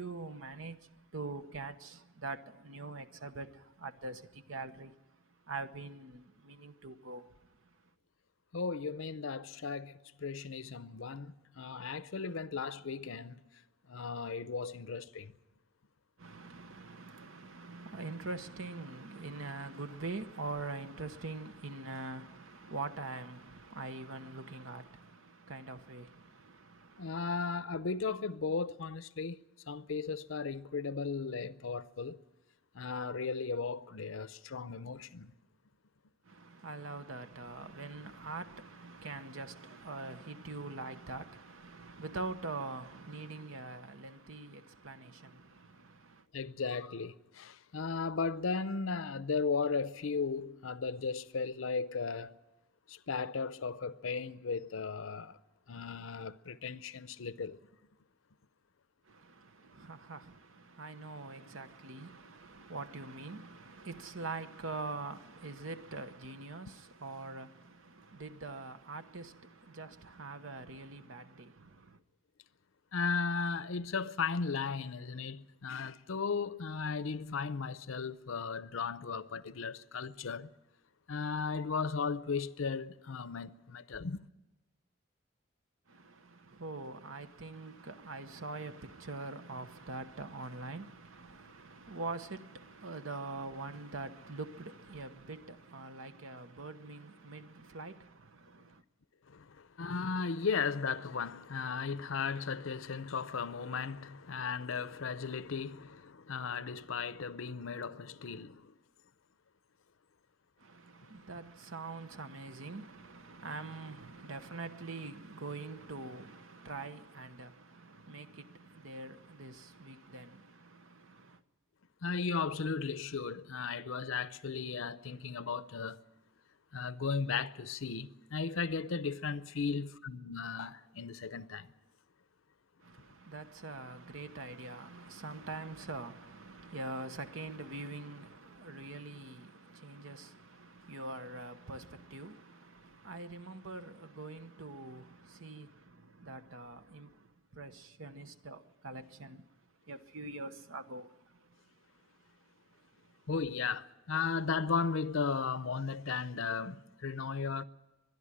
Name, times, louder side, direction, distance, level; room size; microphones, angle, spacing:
voice 1, 0.0-5.0 5.4-7.7 16.2-27.5 36.2-46.3 59.1-72.0 85.9-98.8 110.6-121.4 132.8-149.4 149.8-153.2, right 3 dB, 85° right, 1.0 m, -44 dB
voice 2, 8.5-9.9 10.2-13.4 13.9-15.3 27.0-29.4 29.7-32.2 32.7-35.3 46.3-52.4 52.9-55.4 55.7-57.6 72.9-80.5 81.1-84.2 99.3-108.8 122.0-126.0 126.7-131.7 153.3-157.6, left 5 dB, 85° left, 0.7 m, -36 dB
24.0 x 11.0 x 9.9 m
head